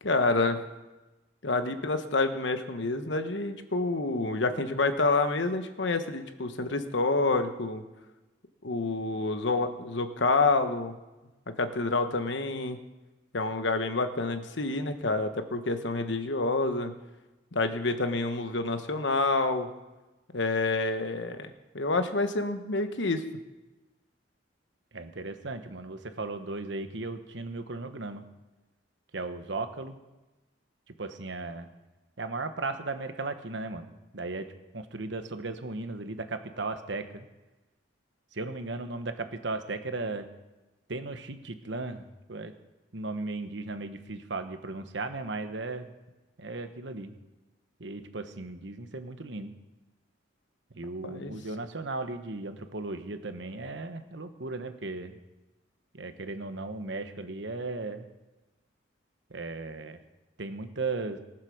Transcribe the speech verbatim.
Cara, ali pela cidade do México mesmo, né? De, tipo, já que a gente vai estar lá mesmo, a gente conhece ali, tipo, o Centro Histórico, o Zo- Zocalo, a Catedral também, que é um lugar bem bacana de se ir, né, cara? Até por questão religiosa. Dá de ver também o Museu Nacional. É, eu acho que vai ser meio que isso. É interessante, mano. Você falou dois aí que eu tinha no meu cronograma, que é o Zócalo. Tipo assim, é, é a maior praça da América Latina, né, mano? Daí é tipo, construída sobre as ruínas ali da capital azteca. Se eu não me engano, o nome da capital azteca era Tenochtitlan. É um nome meio indígena, meio difícil de falar, de pronunciar, né? Mas é, é aquilo ali. E, tipo assim, dizem ser muito lindo. E o Museu Rapaz, Nacional ali de Antropologia também é, é loucura, né? Porque, é, querendo ou não, o México ali é, tem muitas.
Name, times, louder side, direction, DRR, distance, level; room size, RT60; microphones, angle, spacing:
voice 1, 0.0-0.6 1.4-7.8 8.6-10.9 11.6-12.8 13.3-16.9 17.5-19.7 20.3-23.2 51.0-51.3, left 3 dB, 70° left, 8 dB, 1.2 m, -28 dB
voice 2, 24.9-28.2 29.1-30.0 31.0-31.7 32.2-37.3 38.3-40.3 40.9-42.5 42.9-45.9 46.4-47.2 47.8-49.5 50.7-55.2 55.9-58.1 59.3-60.0 60.4-61.2, right 3 dB, 70° right, 8 dB, 1.1 m, -36 dB
19.0 x 7.5 x 6.4 m, 1.1 s
head